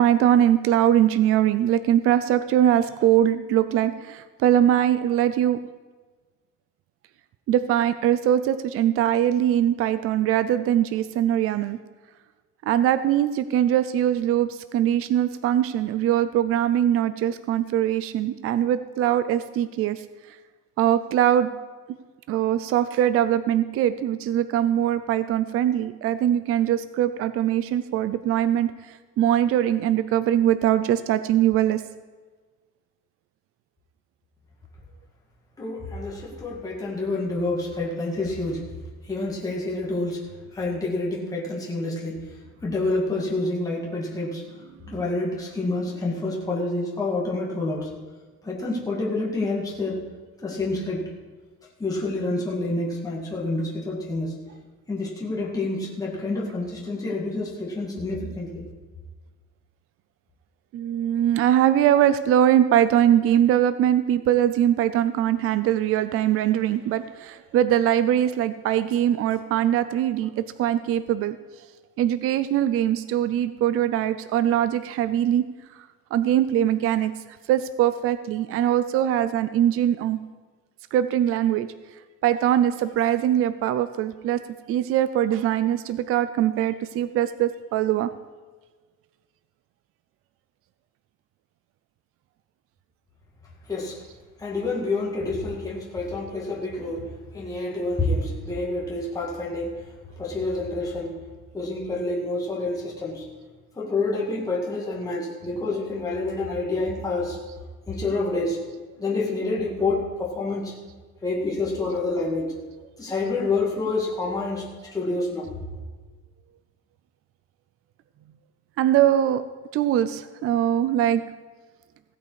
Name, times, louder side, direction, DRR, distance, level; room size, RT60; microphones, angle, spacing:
voice 1, 0.0-5.6 7.5-11.8 12.6-20.0 20.8-21.5 22.3-31.8 44.9-45.1 60.7-71.4 72.0-75.4 76.1-77.1 77.5-80.2 80.9-81.7 82.2-84.4 84.7-88.1 118.8-119.4 119.7-121.2, right 11 dB, 50° right, 12 dB, 0.5 m, -22 dB
voice 2, 35.6-38.6 39.1-40.2 40.5-42.2 42.6-44.4 44.9-47.9 48.4-50.0 50.4-51.1 51.8-54.3 54.9-58.6 93.7-94.0 94.4-97.1 97.3-99.7 100.2-101.1 101.5-103.2 103.8-107.4 107.9-108.6 109.0-110.8 111.2-112.5 113.0-115.5, left 2 dB, 10° left, -4 dB, 2.0 m, -28 dB
16.0 x 8.3 x 4.7 m, 1.4 s
cardioid pair, 170°, 30 cm